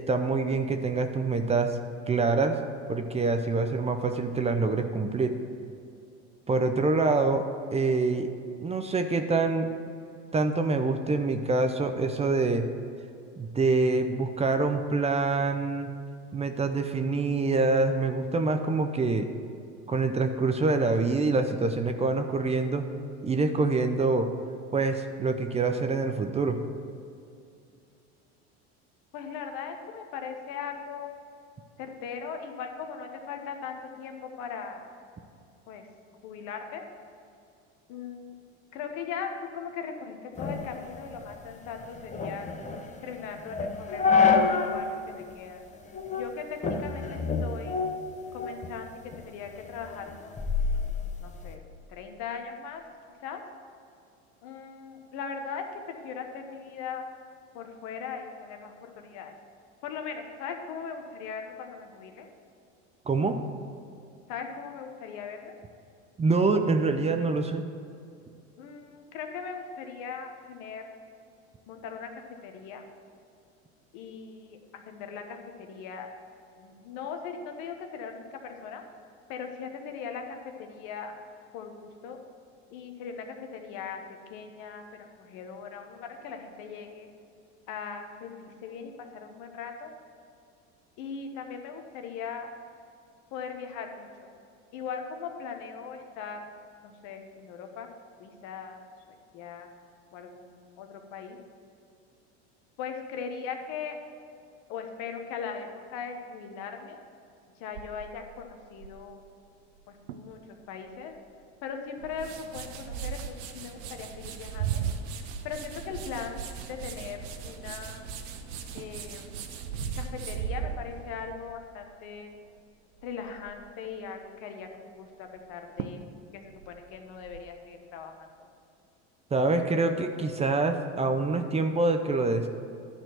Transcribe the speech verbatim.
Está muy bien que tengas tus metas claras porque así va a ser más fácil que las logres cumplir. Por otro lado, eh, no sé qué tan tanto me gusta en mi caso eso de, de buscar un plan, metas definidas. Me gusta más como que con el transcurso de la vida y las situaciones que van ocurriendo, ir escogiendo pues lo que quiero hacer en el futuro. Pues la verdad es que me parece algo certero, igual como no te falta tanto tiempo para, pues, jubilarte, mm, creo que ya tú como que recorriste todo el camino y lo más sensato sería frenando en el correr los cinco años que te quedan. Yo que técnicamente estoy comenzando y que tendría que trabajar unos, no sé, treinta años más, quizás, mm, la verdad es que prefiero hacer mi vida por fuera y tener más oportunidades. Por lo menos, ¿sabes cómo me gustaría verme cuando me jubile? ¿Cómo? ¿Sabes cómo me gustaría verme? No, en realidad no lo sé. Mm, creo que me gustaría tener, montar una cafetería y atender la cafetería. No sé, no te digo que sería la única persona, pero sí atendería la cafetería por gusto y sería una cafetería pequeña, pero acogedora, un lugar al que la gente llegue a sentirse bien y pasar un buen rato. Y también me gustaría poder viajar mucho. Igual como planeo estar, no sé, en Europa, Suiza, Suecia o algún otro país, pues creería que, o espero que a la época de jubilarme, ya yo haya conocido pues muchos países, pero siempre eso puedes conocer, entonces sí me gustaría seguir viajando. Pero siento que el plan de tener una eh, cafetería me parece algo bastante relajante y algo que haría con gusto a pesar de que se supone que no debería seguir trabajando. ¿Sabes? Creo que quizás aún no es tiempo de que lo des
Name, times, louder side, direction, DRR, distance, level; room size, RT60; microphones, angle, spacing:
voice 1, 0.0-1.8 2.1-2.6 2.9-5.3 6.5-7.4 7.7-8.3 8.6-9.7 10.3-12.6 13.4-15.9 16.3-19.3 19.9-22.8 23.2-24.3 24.7-26.6 63.1-63.4 66.2-67.6 129.3-132.5, right 3 dB, 20° right, 7 dB, 0.6 m, -25 dB
voice 2, 29.1-31.1 31.8-34.9 35.7-35.9 36.2-36.8 37.9-38.3 38.7-42.5 43.0-45.0 45.3-45.6 46.1-47.9 48.3-50.3 51.2-51.6 51.9-52.8 53.2-53.4 54.4-57.1 57.5-59.4 59.8-62.3 64.3-65.6 68.6-70.9 71.7-72.8 73.9-76.1 76.6-78.8 79.3-81.1 81.5-82.2 82.7-84.0 84.3-87.1 87.7-89.9 91.0-92.5 93.3-94.3 94.7-96.5 96.8-97.9 98.2-99.7 100.1-101.4 102.8-104.0 104.7-107.0 107.6-109.2 109.9-110.4 110.7-111.1 111.6-114.8 115.4-118.1 118.7-119.4 119.9-122.4 123.0-126.0 126.3-128.5, left 6 dB, 65° left, 5 dB, 1.2 m, -39 dB
sound 1, 40.4-44.8 45.2-45.3 45.9-46.3 46.6-48.7 49.1-51.5, left 5 dB, 20° left, 1.0 m, -28 dB
Falling Plank, 107.7-109.2 109.8-109.9 110.1-110.3 110.9-111.2 112.0-113.5 114.2-118.1 118.5-121.6 122.0-122.3 122.6-122.7 122.9-123.7 125.4-125.5 125.8-126.1 126.4-127.4, right 9 dB, 90° right, 0.6 m, -36 dB
sound 2, 112.0-121.3, right 6 dB, 70° right, 1.0 m, -42 dB
11.0 x 4.3 x 7.7 m, 2.5 s
supercardioid pair, 95°, 33 cm